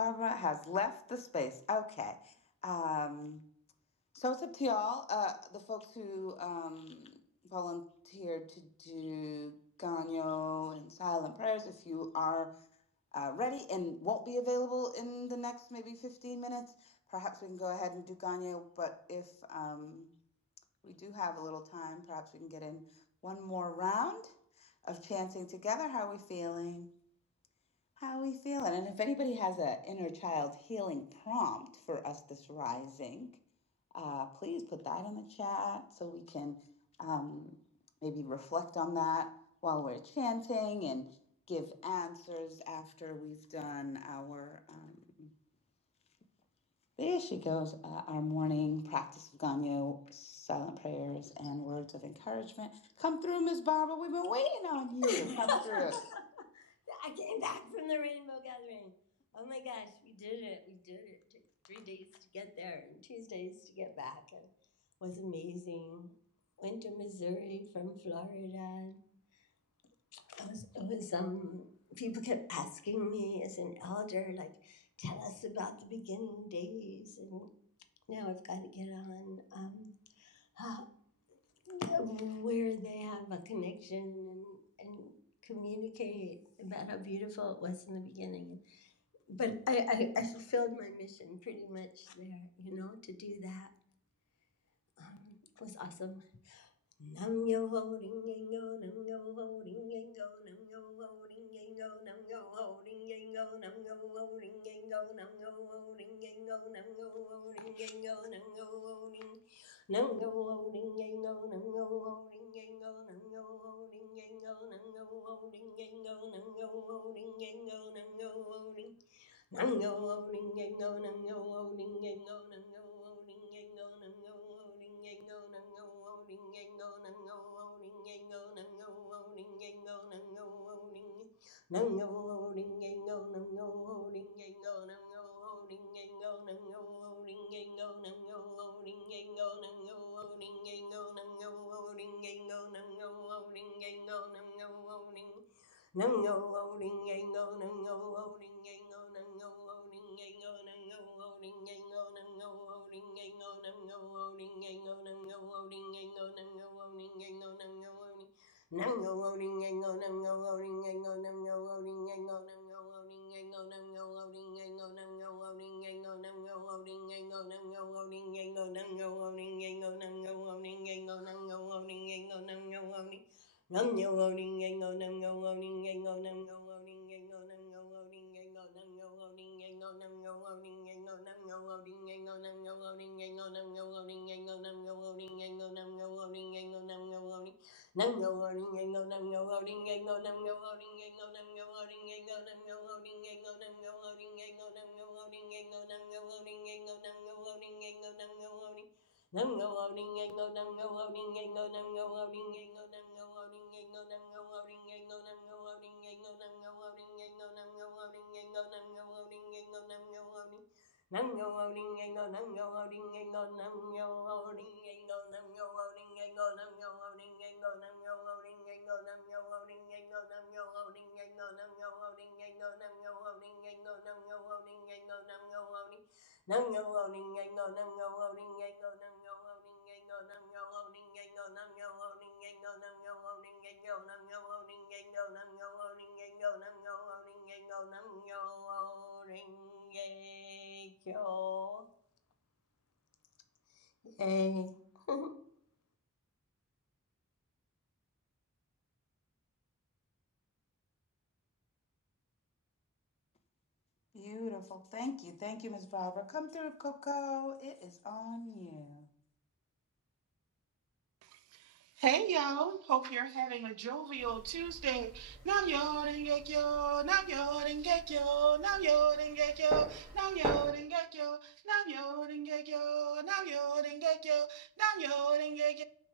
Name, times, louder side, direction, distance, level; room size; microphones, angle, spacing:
voice 1, 0.0-2.3 2.6-3.4 4.1-7.1 7.5-12.5 13.1-20.1 20.8-22.8 23.2-24.3 24.6-26.9 28.0-33.3 33.9-36.6 37.0-37.5 38.0-39.3 39.6-41.1 41.5-45.3 47.0-52.7 53.0-55.9 254.1-259.1, left 4 dB, 30° left, 0.3 m, -38 dB
voice 2, 55.0-58.9 59.3-62.1 62.3-64.5 65.0-66.1 66.6-69.0 70.1-77.5 78.1-79.9 80.2-80.9 81.3-81.4 81.7-85.1 85.4-88.9 89.3-93.7 95.0-96.7 97.0-198.9 199.3-210.6 211.1-241.8 243.8-244.8 245.1-245.3, left 5 dB, 85° left, 0.5 m, -41 dB
voice 3, 262.0-275.8, right 9 dB, 75° right, 0.3 m, -32 dB
sound 1, 264.2-270.7, equal, 30° right, 1.3 m, -43 dB
3.3 x 3.1 x 4.8 m
head